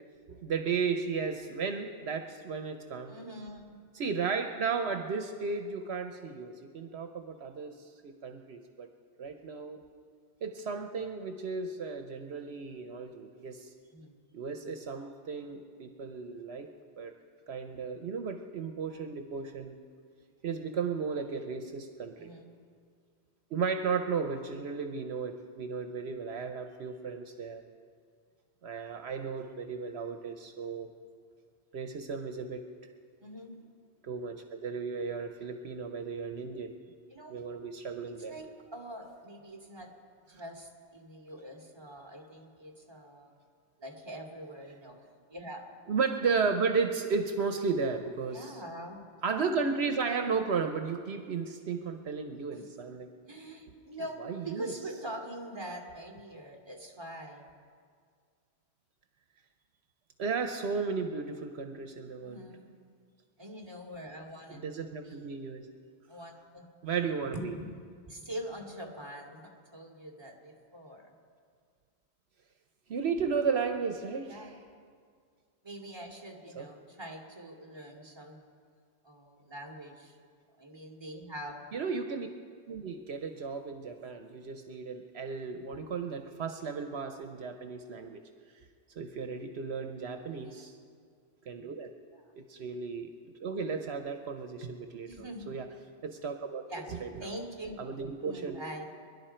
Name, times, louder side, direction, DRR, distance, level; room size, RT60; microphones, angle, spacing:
voice 1, 0.3-3.1 3.9-7.8 8.0-8.9 9.2-9.8 10.4-13.7 14.3-16.7 17.0-17.1 17.5-19.7 20.4-22.3 23.5-27.6 28.6-30.9 31.7-32.7 34.0-36.7 37.3-38.3 45.9-48.6 49.2-53.1 54.2-54.7 60.2-62.5 64.5-65.6 66.8-67.5 72.9-74.6 76.6-76.7 81.7-82.3 82.7-88.2 89.0-90.7 91.5-91.9 92.4-95.7 96.0-96.6 96.9-97.3 97.8-98.6, right 5 dB, 75° right, 6 dB, 1.1 m, -34 dB
voice 2, 3.1-3.8 13.9-14.1 22.2-22.6 33.2-33.5 37.1-37.4 38.2-39.9 40.3-43.3 43.8-45.0 45.3-45.6 48.3-49.0 52.5-52.6 53.3-57.5 62.2-62.7 63.4-64.6 65.0-65.3 66.1-66.6 67.3-67.7 68.1-71.1 74.3-74.6 75.6-78.4 79.0-80.2 80.6-81.6 90.3-90.7 92.1-92.3 95.0-95.6 96.7-96.9 97.2-97.8 98.2-98.8, right 1 dB, 25° right, 0 dB, 2.3 m, -44 dB
25.5 x 11.0 x 4.4 m, 2.1 s
omnidirectional pair, 1.1 m